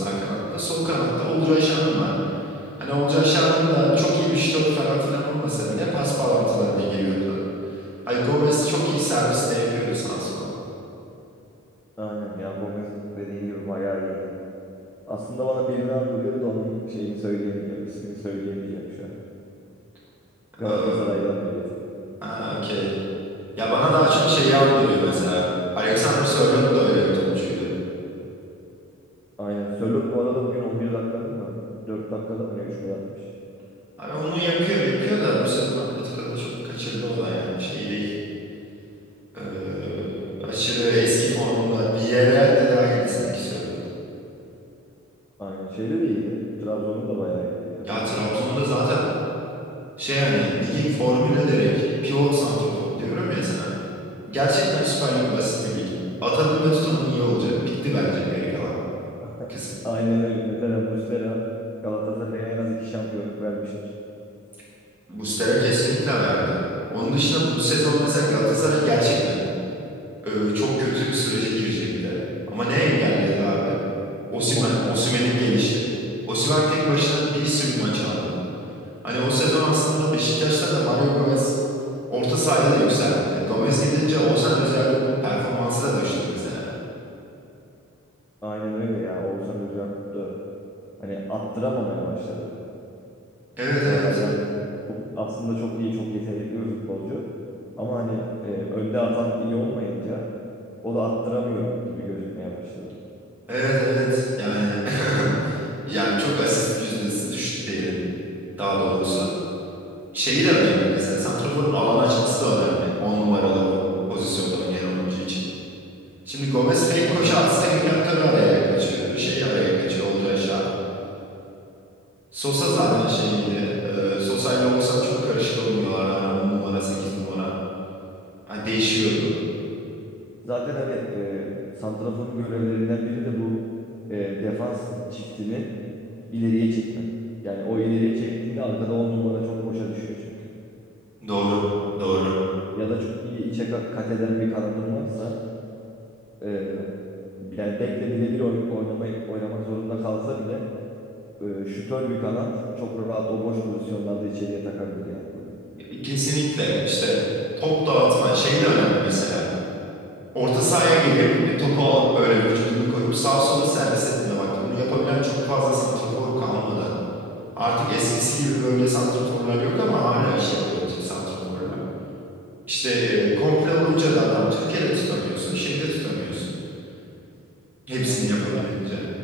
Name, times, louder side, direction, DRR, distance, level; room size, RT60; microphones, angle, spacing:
voice 1, 0.0-2.3 2.8-7.4 8.1-10.5 20.6-21.0 22.2-22.9 23.6-25.4 25.8-27.7 34.0-35.9 36.1-38.1 39.3-43.8 47.9-49.1 50.0-53.7 54.3-55.8 56.2-57.5 57.8-58.7 59.5-59.7 65.1-66.6 66.9-69.4 70.2-72.2 72.5-73.7 74.3-75.8 76.2-78.3 79.0-81.5 82.1-86.6 93.6-94.1 103.5-108.0 108.6-109.3 110.1-113.8 114.1-115.4 116.2-120.6 122.3-127.5 128.5-129.3 141.2-141.6 142.0-142.3 155.7-157.2 157.6-159.4 160.3-166.9 167.6-171.8 172.7-176.5 177.9-179.1, equal, 10° right, -8 dB, 1.6 m, -22 dB
voice 2, 12.0-14.3 15.1-19.2 20.6-21.8 24.0-24.3 29.4-31.6 31.8-33.3 45.4-48.1 59.2-59.5 59.8-61.4 61.8-63.7 74.6-75.1 88.4-90.4 91.0-92.6 93.8-94.5 94.9-97.2 97.8-100.3 100.8-102.9 117.0-117.3 122.8-123.0 130.4-133.6 134.1-135.7 136.3-137.0 137.4-140.4 142.7-145.4 146.4-146.9 147.4-150.6 151.4-155.5 178.1-178.7, equal, 10° left, -4 dB, 0.4 m, -27 dB
7.7 x 4.6 x 3.7 m, 2.7 s
head